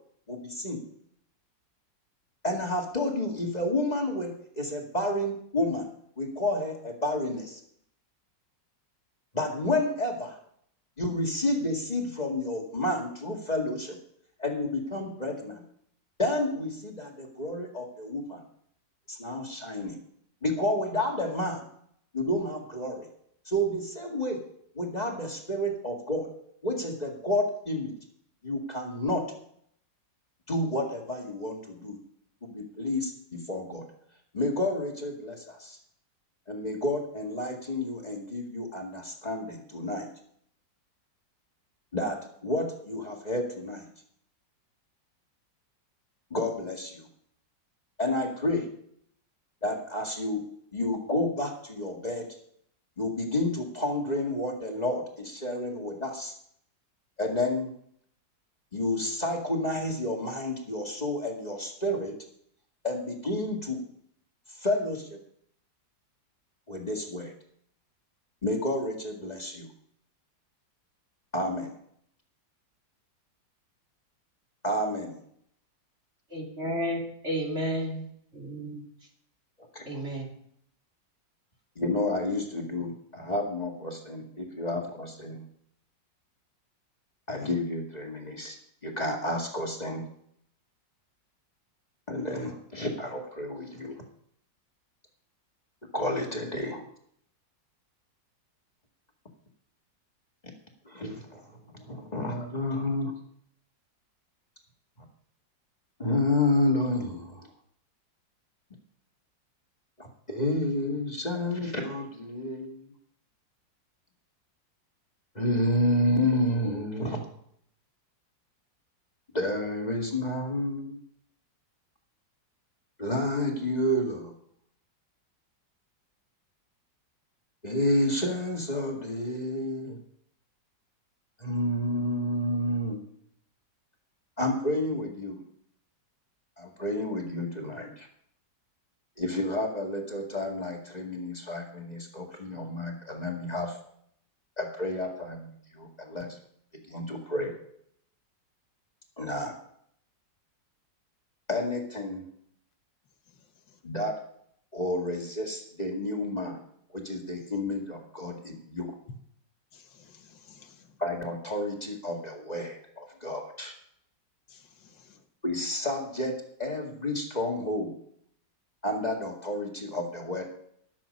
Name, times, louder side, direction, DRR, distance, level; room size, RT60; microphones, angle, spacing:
voice 1, 0.3-0.8 2.4-5.9 6.2-7.6 9.3-10.4 11.0-14.0 14.4-15.6 16.2-18.4 19.1-20.0 20.4-21.6 22.1-23.1 23.5-24.4 24.8-26.3 26.6-27.9 28.4-29.3 30.5-32.0 32.4-33.9 34.3-35.8 36.5-40.1 41.9-43.9 46.3-47.0 48.0-48.7 49.6-50.4 50.7-52.3 53.0-56.3 57.2-57.7 58.7-62.1 62.8-63.8 64.6-65.2 66.7-67.3 68.4-69.7 71.3-71.7 74.6-75.2 79.7-79.8 81.8-85.4 87.3-88.6 88.8-90.1 92.1-94.0 95.9-96.8 100.9-101.4 101.8-103.1 106.0-107.5 110.0-112.9 115.4-117.2 119.3-121.0 123.0-124.4 127.6-130.0 131.4-133.0 134.4-135.4 136.6-138.1 139.2-143.8 144.6-146.4 146.9-147.5 149.2-149.5 151.5-152.2 153.8-154.2 154.7-156.6 156.9-158.9 161.0-163.7 165.4-167.9 168.8-170.5, left 1 dB, 20° left, 1 dB, 1.9 m, -30 dB
voice 2, 76.3-78.0 78.3-78.9 79.8-80.3, equal, 35° right, -1 dB, 3.2 m, -32 dB
voice 3, 153.3-153.8 159.7-161.0 164.5-164.8, left 7 dB, 80° left, 8 dB, 1.9 m, -57 dB
18.0 x 7.8 x 5.3 m, 0.67 s
omnidirectional pair, 2.0 m